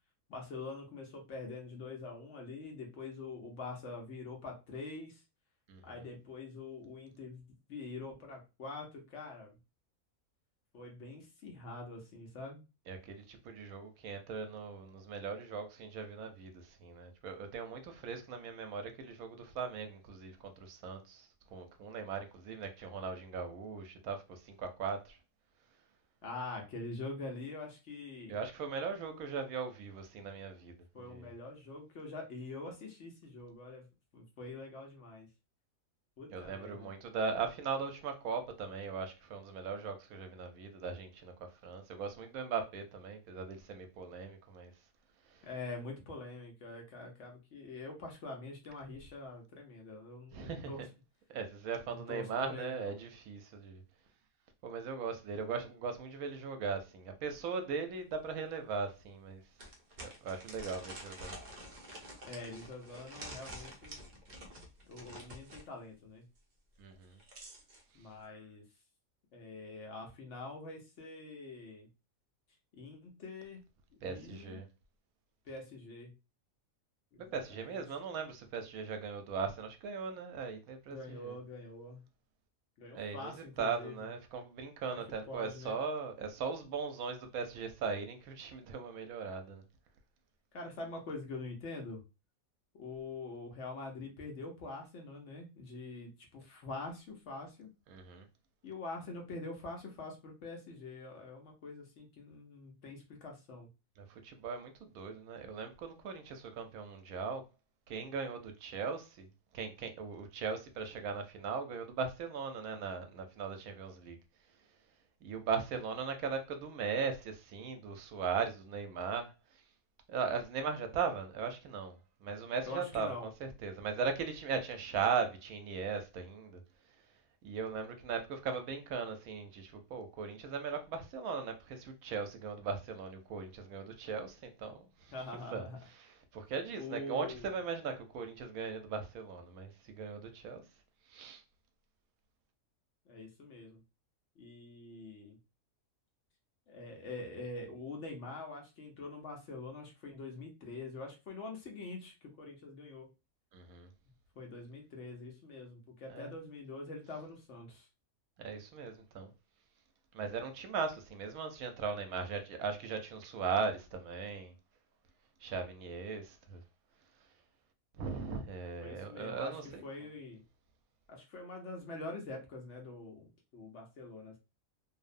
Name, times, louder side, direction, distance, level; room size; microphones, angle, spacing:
voice 1, 0.3-5.2 5.8-7.4 7.7-9.6 10.7-12.6 26.2-28.4 30.9-33.8 34.1-35.3 36.2-36.9 45.4-50.8 51.9-52.9 62.2-64.0 64.9-66.2 67.9-68.6 69.3-71.9 72.8-73.6 74.0-74.6 75.5-76.1 77.1-77.8 80.9-82.0 82.8-83.9 85.3-85.8 90.5-92.0 92.8-97.7 98.6-103.7 122.6-123.3 135.1-135.8 136.7-137.5 143.1-143.8 144.4-145.4 146.7-153.1 154.4-157.9 168.8-170.4 171.1-174.4, left 3 dB, 60° left, 0.9 m, -45 dB
voice 2, 12.9-25.2 28.3-31.3 36.3-44.7 45.3-45.4 50.3-50.9 51.3-53.8 54.6-59.4 60.0-61.3 66.8-67.2 74.0-74.7 77.3-81.3 82.9-89.6 97.9-98.2 104.0-107.4 107.9-109.3 109.5-114.2 115.2-119.3 120.1-121.9 122.2-126.6 127.4-135.1 135.5-135.6 136.0-140.6 141.1-141.4 153.5-153.9 156.1-156.3 158.4-159.3 160.1-164.5 165.4-166.6 168.0-169.8, right 5 dB, 85° right, 1.0 m, -39 dB
sound 1, 58.1-58.2 58.6-58.7 59.6-65.7 66.9-67.8, right 1 dB, 45° right, 0.6 m, -49 dB
2.8 x 2.0 x 2.5 m
omnidirectional pair, 1.5 m